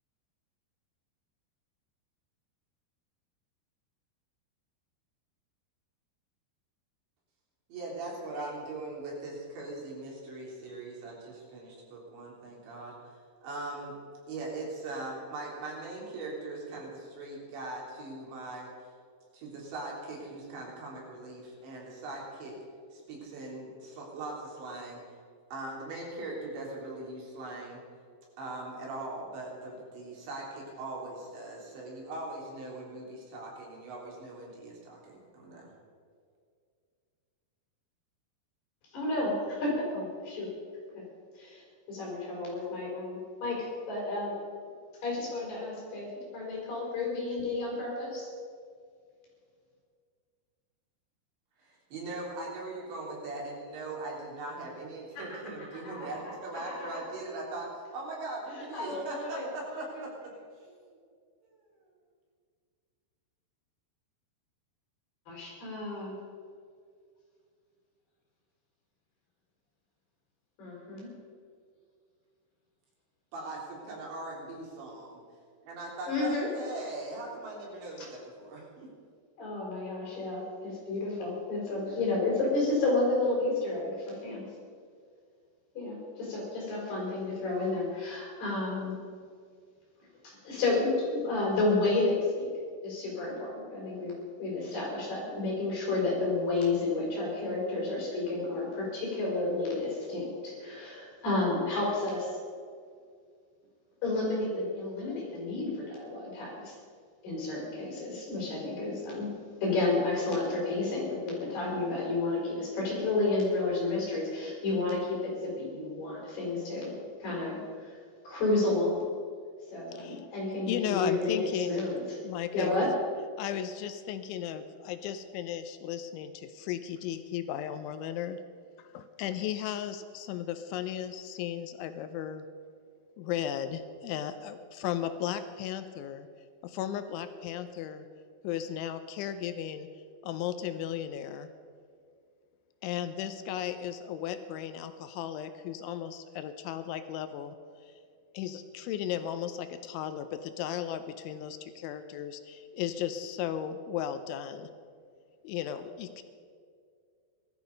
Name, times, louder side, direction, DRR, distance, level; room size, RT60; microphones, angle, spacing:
voice 1, 7.7-13.0 13.4-14.0 14.3-18.7 19.3-22.6 22.9-25.0 25.5-27.8 28.4-35.7 51.6-60.3 60.6-61.0 61.4-61.6 73.3-75.2 75.6-78.9, right 2 dB, 70° right, -3 dB, 5.7 m, -40 dB
voice 2, 38.9-40.5 40.9-41.0 41.4-41.6 41.9-44.3 45.0-46.1 46.3-48.3 55.2-55.3 55.8-56.2 56.5-56.9 58.7-59.8 65.3-66.2 70.6-71.1 76.1-76.5 78.0-78.1 79.4-84.4 85.8-89.0 90.2-92.5 92.8-102.4 104.0-106.8 107.2-109.3 109.6-118.0 118.3-119.1 119.7-121.4 121.7-122.0 122.5-122.9, left 2 dB, 55° left, -3 dB, 7.1 m, -31 dB
voice 3, 119.9-120.3 120.7-121.8 122.2-122.9 123.4-128.4 128.8-132.5 133.2-136.3 136.6-138.1 138.4-139.9 140.2-141.5 142.8-147.6 147.9-148.0 148.3-154.7 155.4-156.2, left 10 dB, 85° left, 10 dB, 3.1 m, -35 dB
19.0 x 13.0 x 5.4 m, 2.1 s
omnidirectional pair, 5.4 m